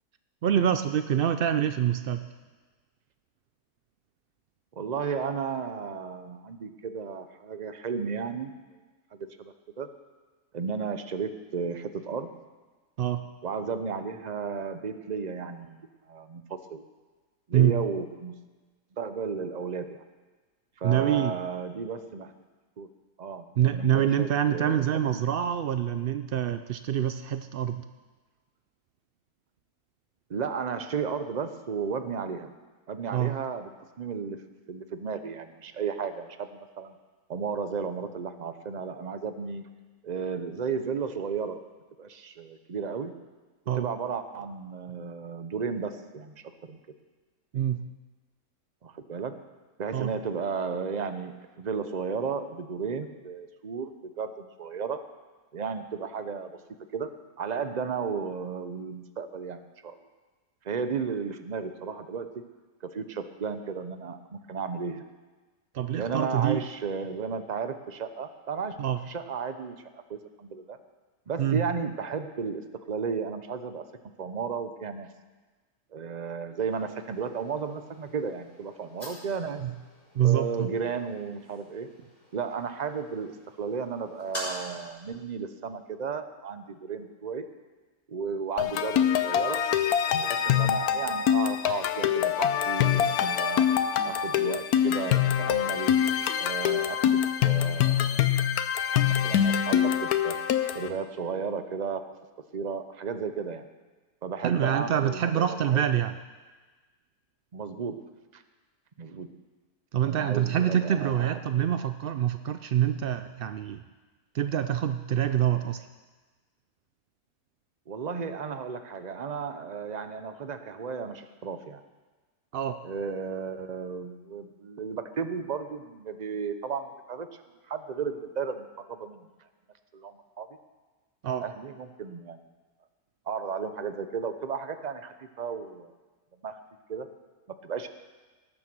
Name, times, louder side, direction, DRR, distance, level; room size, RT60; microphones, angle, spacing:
voice 1, 0.4-2.2 13.0-13.2 17.5-17.8 20.8-21.4 23.6-27.8 33.1-33.3 43.7-43.8 47.5-47.8 49.9-50.1 65.7-66.6 68.8-69.0 71.4-71.7 79.6-79.7 80.1-80.7 104.4-106.1 109.9-113.8 114.3-115.9 122.5-122.8 131.2-131.4, right 10 dB, 80° right, 10 dB, 0.5 m, -26 dB
voice 2, 4.7-8.5 9.1-9.9 10.5-12.3 13.4-16.8 17.5-18.4 19.0-20.0 20.8-22.3 22.8-22.9 23.2-25.2 30.3-32.5 32.9-33.7 34.0-34.4 34.7-36.9 37.3-39.6 40.0-41.6 42.0-43.1 43.8-46.3 46.6-46.8 48.8-49.4 49.8-55.0 55.5-56.6 56.9-57.1 57.4-60.0 60.6-62.5 62.8-65.0 66.0-68.8 69.1-70.8 71.3-73.8 74.2-75.1 75.9-79.6 80.2-81.9 82.3-87.5 88.1-89.6 90.1-93.6 94.0-96.0 96.4-98.2 98.9-100.4 100.7-102.1 102.5-103.6 104.2-105.9 107.5-108.0 108.3-108.4 109.0-109.3 110.0-111.4 117.9-121.8 122.8-127.3 127.7-129.3 129.9-130.5 131.4-132.4 133.3-135.9 136.4-136.6 136.9-137.1 137.5-137.9, right 5 dB, 40° right, 9 dB, 0.6 m, -34 dB
sound 1, 76.6-84.9, equal, 25° left, 6.1 m, -45 dB
sound 2, 88.6-100.9, left 9 dB, 80° left, 1.2 m, -25 dB
18.5 x 7.8 x 6.1 m, 1.3 s
omnidirectional pair, 1.6 m